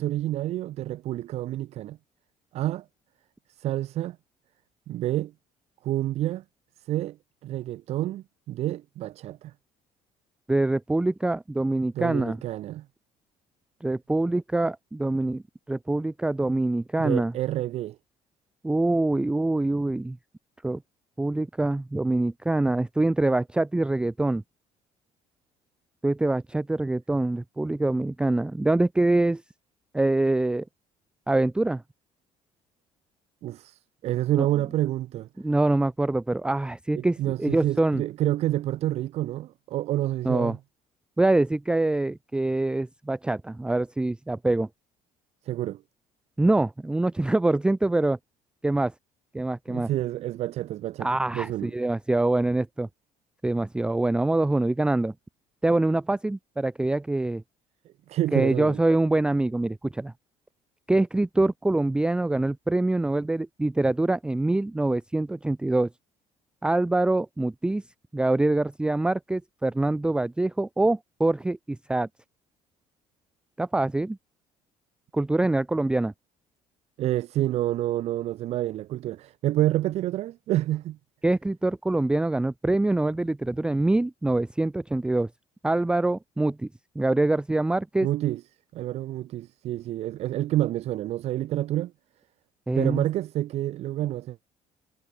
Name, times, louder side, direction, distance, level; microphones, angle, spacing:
voice 1, 0.0-2.0 2.5-2.8 3.6-4.2 4.9-5.3 5.8-6.4 6.9-7.2 7.4-9.5 11.9-12.9 17.0-18.0 33.4-35.3 36.9-40.6 45.5-45.8 49.7-51.1 51.3-51.7 58.1-58.8 77.0-81.0 88.0-88.4 88.7-91.9 92.8-94.4, right 14 dB, 55° right, 0.6 m, -28 dB
voice 2, 10.5-12.4 13.8-15.4 15.7-17.3 18.6-20.2 20.6-20.8 21.2-24.4 26.0-29.4 29.9-30.6 31.3-31.8 34.4-34.5 35.4-38.0 40.2-40.6 41.2-44.7 46.4-48.2 48.6-48.9 49.3-49.9 51.0-52.9 53.4-55.1 55.6-57.4 58.3-60.1 60.9-65.9 66.6-67.8 68.1-72.1 73.6-74.2 75.1-76.1 81.2-85.3 85.6-86.7 87.0-88.1 92.7-93.0, right 2 dB, 5° right, 0.6 m, -24 dB
cardioid pair, 140°, 13 cm